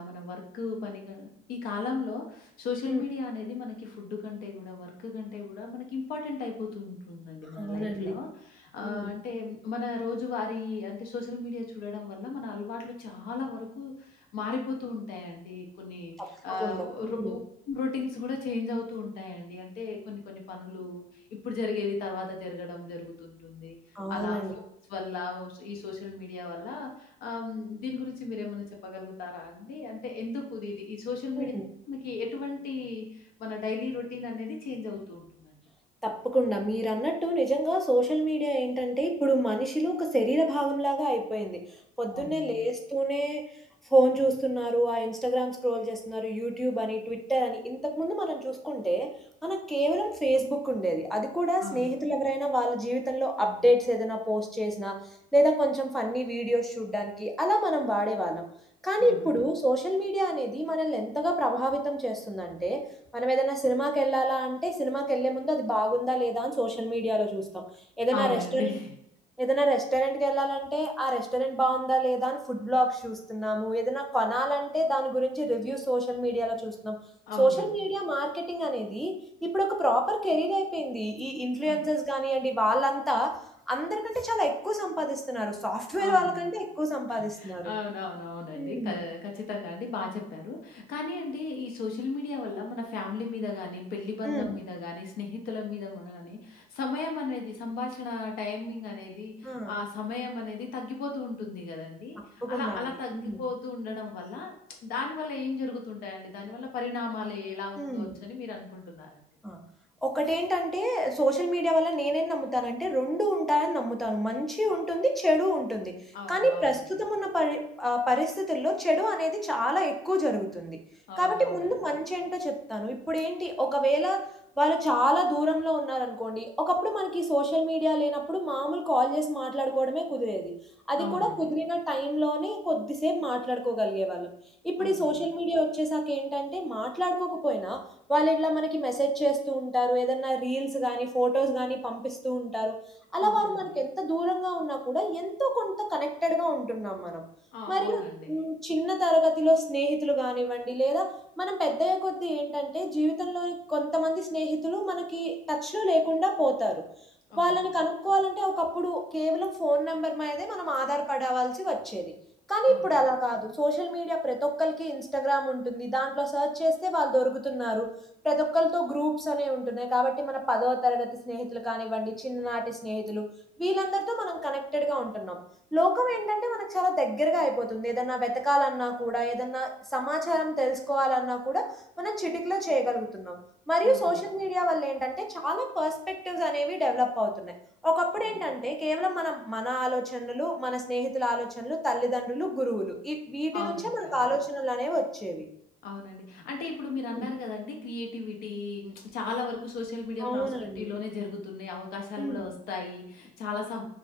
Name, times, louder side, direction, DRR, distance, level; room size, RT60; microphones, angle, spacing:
voice 1, 0.0-17.4 17.7-23.8 24.1-24.5 24.9-31.5 31.9-35.5 42.1-42.7 51.6-52.0 59.0-59.4 68.1-69.0 77.3-77.9 81.6-81.8 86.0-86.5 87.1-104.5 104.8-109.2 114.7-114.8 116.1-116.8 121.1-121.8 131.0-131.5 134.8-135.1 143.2-143.7 147.5-148.3 157.3-157.5 162.7-162.9 183.8-184.1 193.5-194.3 195.8-203.9, left 4 dB, 70° left, 2 dB, 0.5 m, -36 dB
voice 2, 7.5-8.1 8.8-9.1 16.2-17.4 24.0-24.5 31.4-31.6 36.0-41.6 42.0-43.4 43.9-49.1 49.4-55.0 55.3-58.4 58.8-62.8 63.1-67.6 68.0-68.8 69.4-77.0 77.4-79.1 79.4-83.3 83.7-87.7 88.5-89.0 94.2-94.5 99.4-99.7 102.4-102.8 103.1-103.4 107.8-108.1 109.4-109.6 110.0-115.9 116.3-120.8 121.2-124.3 124.6-130.5 130.9-134.3 134.6-137.8 138.1-142.7 143.1-147.2 147.7-148.0 148.3-156.8 157.4-162.1 162.5-167.9 168.2-173.3 173.6-175.4 175.7-181.7 182.0-183.4 183.7-187.5 187.8-195.5 197.1-197.3 200.2-200.9 202.2-202.5, equal, ahead, 1 dB, 0.3 m, -27 dB
2.5 x 2.1 x 2.4 m, 0.73 s
cardioid pair, 120°, 16 cm